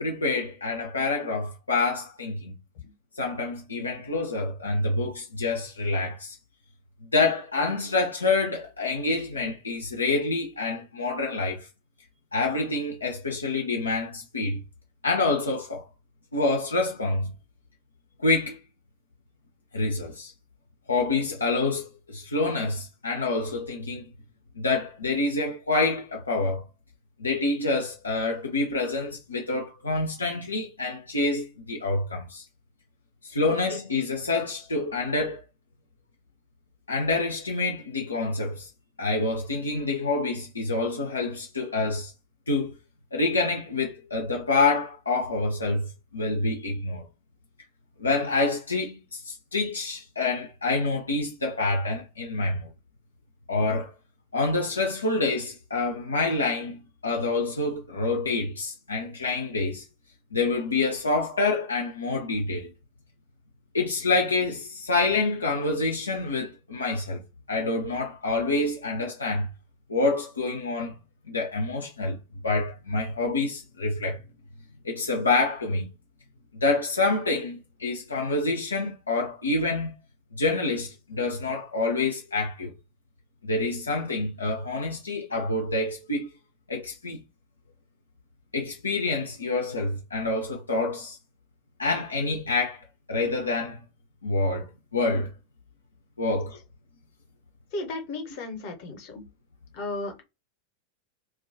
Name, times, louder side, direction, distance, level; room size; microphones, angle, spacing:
voice 1, 0.0-2.5 3.2-6.4 7.1-11.7 12.3-14.6 15.0-15.8 16.3-17.3 18.2-18.6 19.7-20.3 20.9-24.0 24.6-26.6 27.2-32.4 33.2-35.4 36.9-38.7 39.0-42.1 42.5-42.7 43.1-47.1 48.0-52.7 53.5-53.9 54.3-59.8 60.3-62.7 63.7-67.2 67.5-69.5 69.9-70.9 71.3-72.2 72.4-74.2 74.8-75.9 76.6-79.9 80.4-82.7 83.4-86.3 86.7-87.2 88.5-91.2 91.8-92.8 93.1-93.8 94.2-95.3 96.2-96.6, left 3 dB, 75° left, 0.4 m, -27 dB
voice 2, 97.7-99.3 99.7-100.2, left 2 dB, 45° left, 0.8 m, -35 dB
2.2 x 2.2 x 2.5 m
figure-of-eight pair, 90°, 0 cm